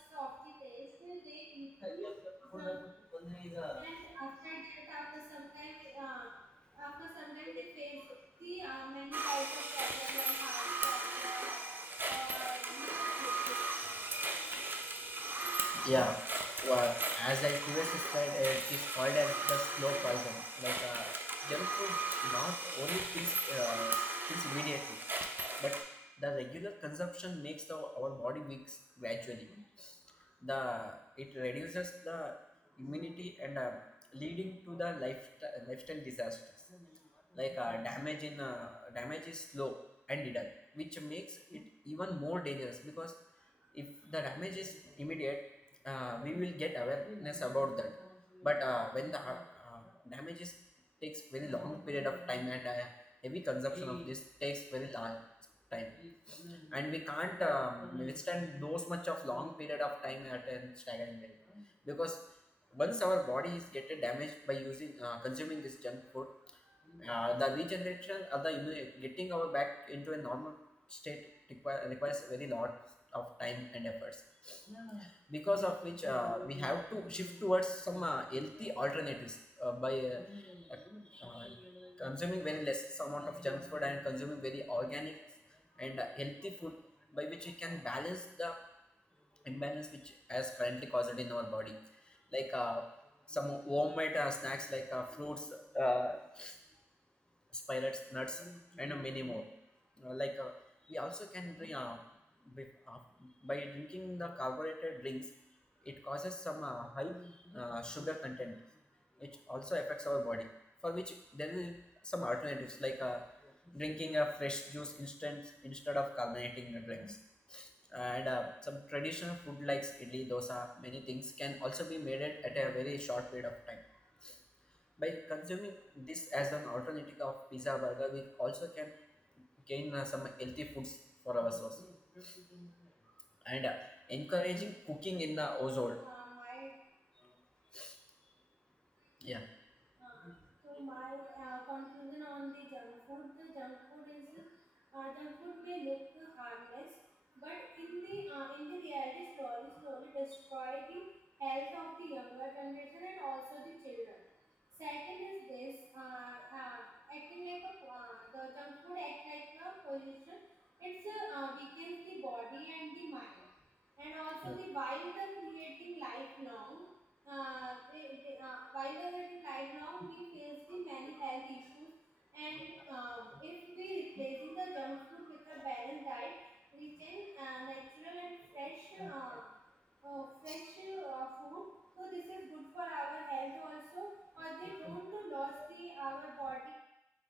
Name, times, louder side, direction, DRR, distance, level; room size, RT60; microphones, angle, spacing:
voice 1, 0.1-2.1 2.5-2.7 3.8-6.3 6.7-8.0 8.4-11.5 12.0-13.3 70.2-70.3 135.6-136.7 140.0-140.3 140.6-144.4 144.9-146.9 147.4-151.0 151.4-154.2 154.8-156.8 157.1-160.4 160.8-163.4 164.0-166.8 167.3-171.9 172.3-176.3 176.7-179.5 180.0-181.6 181.9-184.1 184.3-186.7, right 2 dB, 75° right, -7 dB, 1.4 m, -45 dB
voice 2, 1.8-2.1 2.5-3.9 13.0-13.6 14.4-14.7 15.1-15.2 15.7-21.1 21.4-24.0 24.3-25.0 25.6-25.8 26.2-30.0 30.4-32.3 32.8-33.8 34.1-36.4 36.7-37.0 37.3-39.8 40.1-43.1 43.7-45.4 45.8-50.5 51.0-52.9 53.2-55.2 55.7-62.2 62.7-66.3 66.9-70.5 70.9-71.2 71.5-72.7 73.1-85.3 85.8-86.8 87.1-88.6 89.4-91.8 92.1-92.9 93.3-96.6 97.5-99.5 100.0-100.5 100.9-102.0 102.4-105.3 105.8-108.6 109.2-110.5 110.8-111.8 112.0-117.2 117.5-123.8 124.2-124.4 125.0-128.9 129.7-131.0 131.3-132.7 133.4-133.8 134.1-136.0 137.2-137.3 137.7-138.0 139.2-139.4 140.2-140.3 164.4-164.5 172.6-172.7 175.5-175.6 179.0-179.4 184.8-185.0 185.6-185.7, left 1 dB, 15° left, 4 dB, 0.5 m, -39 dB
sound 1, 9.1-25.8, right 2 dB, 40° right, 0.4 m, -38 dB
4.7 x 3.7 x 2.3 m, 0.89 s
cardioid pair, 45°, 5 cm